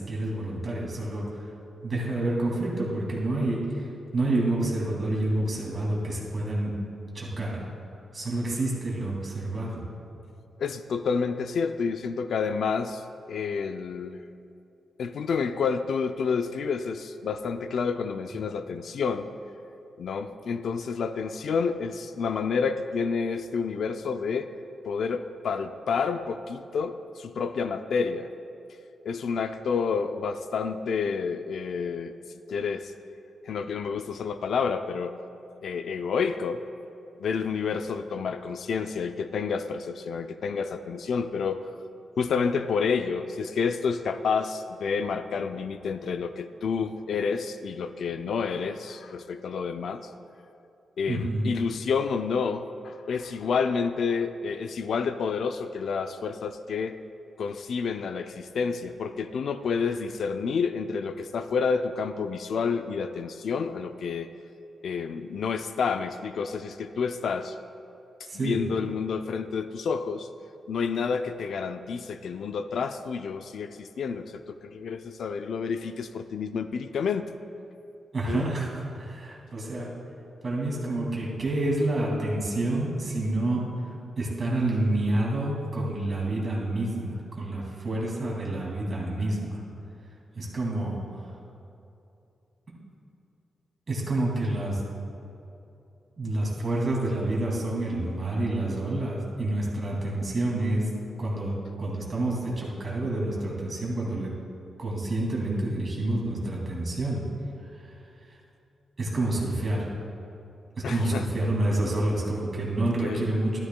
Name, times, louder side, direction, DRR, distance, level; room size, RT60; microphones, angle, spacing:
voice 1, 0.0-1.4 1.8-6.8 7.1-7.6 8.1-9.8 51.1-51.5 68.3-68.6 78.1-79.9 80.4-83.7 84.2-89.6 90.4-91.3 93.9-94.8 96.2-100.9 101.2-104.4 104.8-107.4 107.8-107.9 109.0-109.9 110.8-113.6, right 1 dB, 35° right, -4 dB, 2.3 m, -28 dB
voice 2, 10.6-14.2 15.0-19.3 20.0-24.5 24.8-28.3 29.0-32.2 32.5-32.9 33.4-35.2 35.6-36.6 37.2-41.7 42.2-50.1 51.0-57.0 57.4-64.3 64.8-67.6 68.2-70.3 70.7-77.3 78.3-78.5 110.8-111.5 113.0-113.3, left 5 dB, 65° left, 9 dB, 0.3 m, -29 dB
13.0 x 12.5 x 2.2 m, 2.8 s
wide cardioid pair, 165°, 0 cm